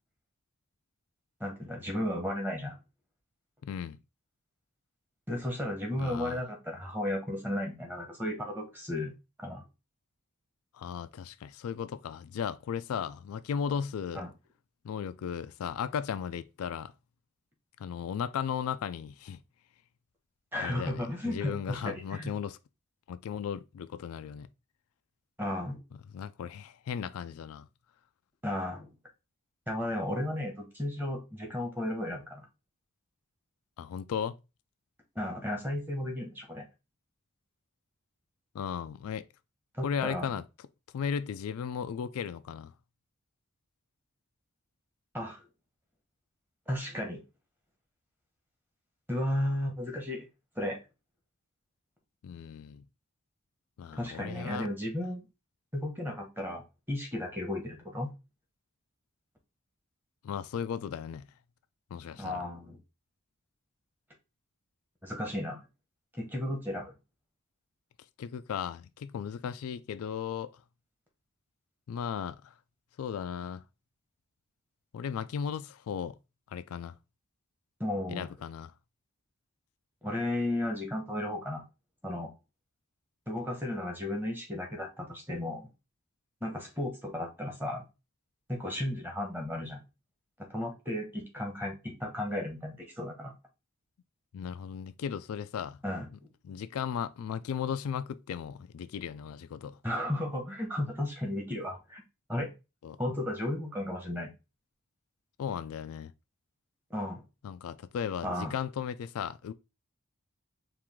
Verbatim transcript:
なんていうんだ、自分は生まれないじゃん。うん。で、そしたら自分が生まれなあかったら母親は殺されないみたいな、なんかそういうパラドックスかな。あ、ああ、確かにそういうことか。じゃあ、これさ、巻き戻すあ、能力さ、赤ちゃんまで行ったら、あの、お腹の中にあれだよね。自分が 確かに。巻き戻す、巻き戻ることになるよね。あなんかこれ変な感じだな。あ、ああ。いや、まあでも俺はね、どっちにしろ時間を止める方を選ぶかあ、本当？な。ああ、いや、再生もできるんでしょ、これ。うん。え、だこれあれかったら、な。と、止めるって自分も動けるのかな。あ、確かに。うわー、難しい。それ。うん。まあ、確かにね。いや、でも俺は、自分動けなかったら、意識だけ動いてるってこと？まあそういうことだよね。もしかしたら。ああー、難しいな。結局どっち選ぶ？結局か、結構難しいけど、まあ、そうだな。俺巻き戻す方、あれかな。選ぶもかな。う、俺は時間止める方かな。その、動かせるのが自分の意識だけだったとしても、なんかスポーツとかだったらさ、結構瞬時な判断があるじゃん。だから止まって一旦かん一旦考えるみたいなのできそうだかなるほどね。けどそれさ、ら。うん。時間ま、巻き戻しまくってもできるよね、同じこと。確かにできるわ。あれそう、本当だ、上位互換かもしれない。そうなんだよね。うん。なんか、例えば時あ間止めてさ、う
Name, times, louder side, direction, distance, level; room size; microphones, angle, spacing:
voice 1, 1.4-2.8 5.3-9.6 14.1-14.3 20.5-22.3 25.4-25.8 28.4-28.9 29.7-32.5 35.1-36.6 39.7-40.3 45.1-45.4 46.7-47.2 49.1-50.3 50.6-50.8 53.9-55.2 55.7-58.1 62.2-62.8 65.0-65.6 66.1-66.9 77.8-78.3 80.0-81.6 82.0-82.3 83.3-85.7 86.4-87.8 88.5-89.8 90.4-93.3 95.8-96.1 99.8-102.0 102.3-102.5 103.0-104.3 106.9-107.2 108.2-108.6, left 1 dB, 10° right, 1.0 m, -34 dB
voice 2, 3.6-4.0 6.0-6.4 10.7-14.2 14.8-16.9 17.8-19.4 20.6-22.6 23.1-24.5 26.1-27.7 33.8-34.4 38.5-39.3 39.8-40.4 40.9-42.7 52.2-52.8 53.8-54.7 60.2-61.3 61.9-62.4 68.2-70.6 71.9-72.5 73.0-73.6 74.9-76.2 76.5-77.0 78.1-78.7 94.3-95.8 96.4-99.8 102.8-103.0 105.4-106.1 107.4-109.5, left 7 dB, 80° left, 0.3 m, -36 dB
4.5 x 2.5 x 3.6 m
head